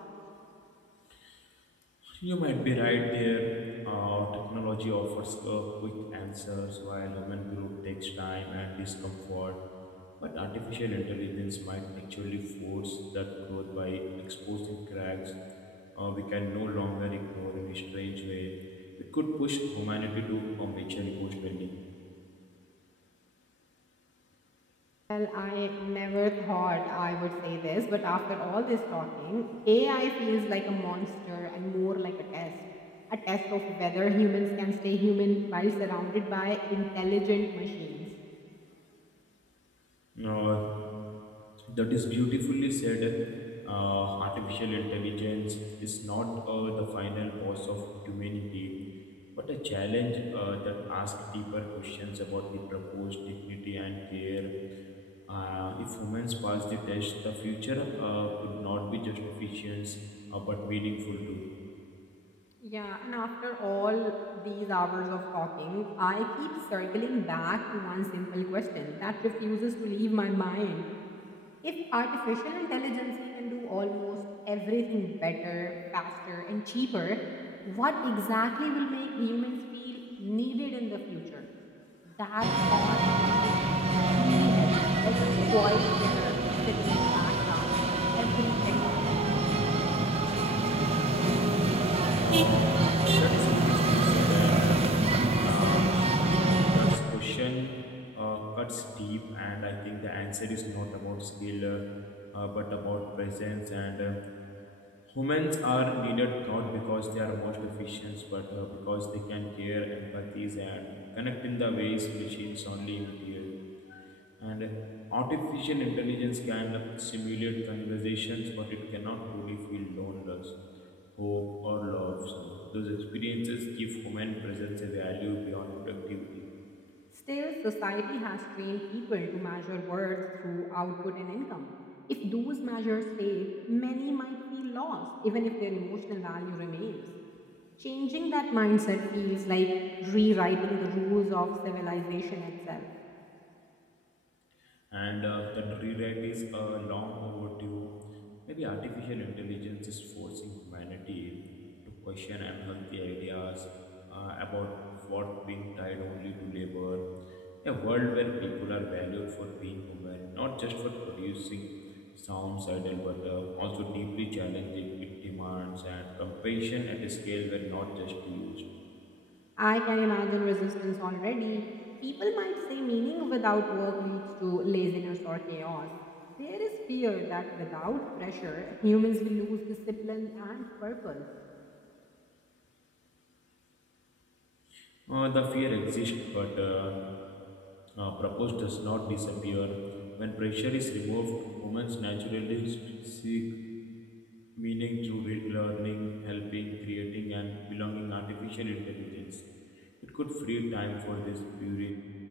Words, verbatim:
You might be right there. Uh, technology offers uh, quick answers while human growth takes time and discomfort. But artificial intelligence might actually force that growth by exposing cracks uh, we can no longer ignore in a strange way. It could push humanity to a mature emotionally. Well, I never thought I would say this, but after all this talking, A I feels like a monster and more like a test. A test of whether humans can stay human while surrounded by intelligent machines. Uh, that is beautifully said. Uh, artificial intelligence is not uh, the final boss of humanity, but a challenge uh, that asks deeper questions about the purpose, dignity, and care. Uh, if humans pass the test, the future uh, could not be just efficiency, uh, but meaningful too. Yeah, and after all these hours of talking, I keep circling back to one simple question that refuses to leave my mind. If artificial intelligence can do almost everything better, faster, and cheaper, what exactly will make humans feel needed in the future? That thought hangs extremely heavy, like a quiet killer sitting in the background of every technology. That is beautifully said. And, uh, that question uh, cuts deep, and I think the answer is not about skill, uh, uh, but about presence. And uh, humans are needed not because they are most efficient, but uh, because they can care, empathies, and connect in the ways machines only imitate. And uh, artificial intelligence can simulate conversations, but it cannot truly feel loneliness, hope, or love. So those experiences give human presence a value beyond productivity. Still, society has trained people to measure worth through output and income. If those measures fade, many might feel lost, even if their emotional value remains. Changing that mindset feels like rewriting the rules of civilization itself. And uh, that rewrite is uh, long overdue. Maybe artificial intelligence is forcing humanity to question unhealthy ideas uh, about what being tied only to labor. A world where people are valued for being human, not just for producing sounds idle, but uh, also deeply challenging. It demands and compassion at a scale where not just used. I can imagine resistance already. People might say meaning without work leads to laziness or chaos. There is fear that without pressure, humans will lose discipline and purpose. Uh, the fear exists, but uh, uh, purpose does not disappear. When pressure is removed, humans naturally seek meaning through re- learning, helping, creating, and belonging. Artificial intelligence. It could free time for this beauty.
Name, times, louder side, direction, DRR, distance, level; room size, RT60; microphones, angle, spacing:
voice 1, 2.0-3.5 3.9-9.5 10.2-11.8 12.2-14.0 14.5-15.2 15.9-18.5 19.1-21.7 40.1-40.7 41.7-43.1 43.6-47.8 48.0-48.7 49.5-54.5 55.3-59.9 60.3-61.4 92.2-92.7 93.0-94.8 95.4-97.8 98.1-101.8 102.3-104.2 105.1-113.5 113.9-114.0 114.4-114.7 115.1-120.4 121.2-126.3 144.9-147.9 148.5-151.4 152.0-153.5 154.1-154.7 155.1-157.0 157.6-161.7 162.3-164.9 165.2-168.6 184.7-186.9 187.9-189.8 190.2-191.3 191.6-192.8 193.1-193.4 194.6-199.3 200.1-201.9, left 1 dB, 90° left, 2 dB, 2.7 m, -34 dB
voice 2, 25.1-32.5 33.1-38.1 62.6-70.8 71.6-74.2 74.5-77.2 77.6-81.4 82.1-83.6 84.1-86.4 86.7-89.9 127.3-130.2 130.4-131.7 132.1-137.1 137.8-139.7 140.0-142.9 169.6-171.6 172.0-175.9 176.4-181.2, left 1 dB, 15° left, 3 dB, 1.7 m, -31 dB
sound 1, 82.4-97.0, right 2 dB, 35° right, 1.2 m, -26 dB
29.0 x 20.5 x 8.1 m, 3.0 s
head